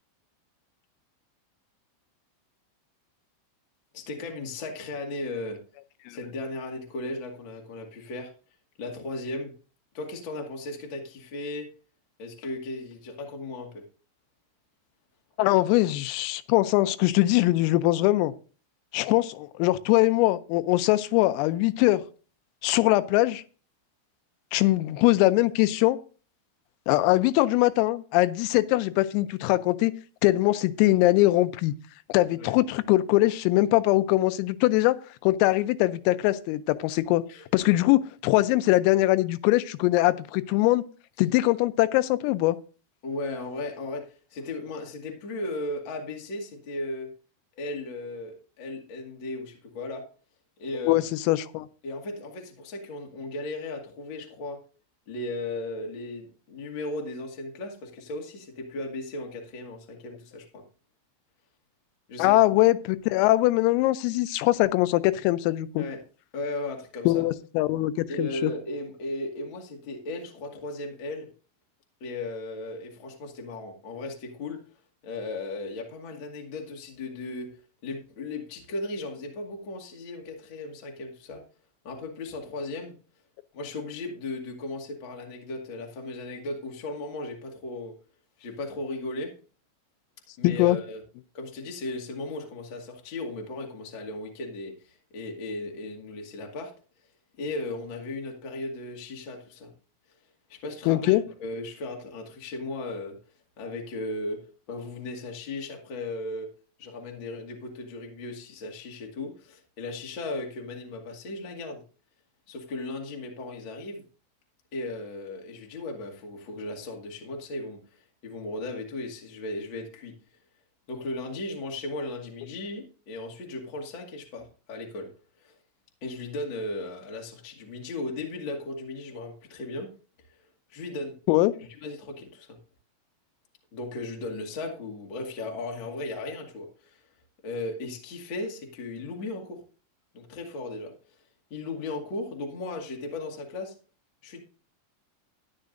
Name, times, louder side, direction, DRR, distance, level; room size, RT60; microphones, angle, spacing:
voice 1, 3.9-5.6 6.1-8.3 8.8-9.5 9.9-11.7 12.2-13.8 32.4-32.5 37.3-37.7 43.0-47.1 47.6-50.0 50.6-51.0 51.8-54.6 55.1-60.6 62.1-62.3 65.8-66.0 66.3-67.2 68.1-71.3 72.0-74.6 75.0-77.5 77.8-81.4 81.8-82.9 83.5-87.9 88.4-89.3 90.4-91.0 91.3-96.7 97.4-99.7 100.5-103.2 103.6-104.4 104.7-106.5 106.8-111.8 112.5-114.0 114.7-120.1 120.9-125.1 125.4-125.5 126.0-129.9 130.7-131.1 131.8-132.6 133.7-137.0 137.4-139.6 140.1-140.9 141.5-143.7 144.2-144.4, left 2 dB, 55° left, 1 dB, 1.3 m, -36 dB
voice 2, 15.4-18.3 18.9-22.0 22.6-23.4 24.5-26.0 26.9-29.9 30.2-31.7 32.1-35.0 35.2-37.2 37.5-40.8 41.2-42.6 50.9-51.7 62.2-65.8 67.1-67.9 68.2-68.5 90.4-90.8 100.9-101.2 131.3-131.5, left 17 dB, 90° left, 13 dB, 3.4 m, -22 dB
13.5 x 10.5 x 2.6 m, 0.37 s
omnidirectional pair, 5.9 m